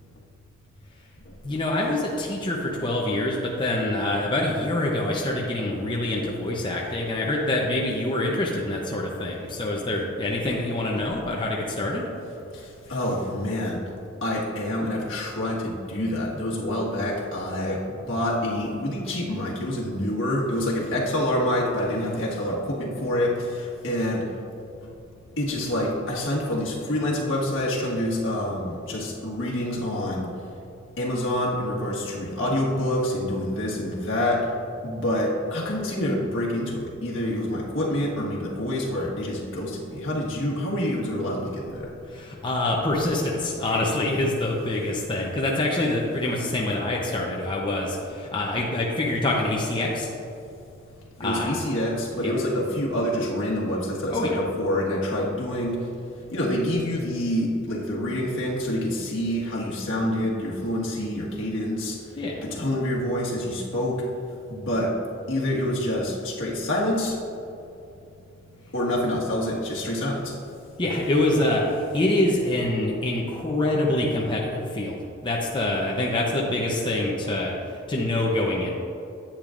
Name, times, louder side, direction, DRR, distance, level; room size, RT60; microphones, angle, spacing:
voice 1, 1.4-12.0 42.1-50.1 51.2-51.5 52.2-52.3 54.1-54.4 62.2-62.4 70.8-75.0 75.2-77.5 77.9-78.7, left 1 dB, 25° left, -3 dB, 0.7 m, -25 dB
voice 2, 12.9-13.8 14.2-23.3 23.8-24.2 25.4-30.3 31.0-34.4 34.8-41.9 51.2-55.8 56.3-62.0 62.4-64.0 64.5-64.9 65.3-67.1 68.7-70.2, left 1 dB, 65° left, -4 dB, 1.6 m, -27 dB
10.0 x 8.5 x 2.5 m, 2.7 s
head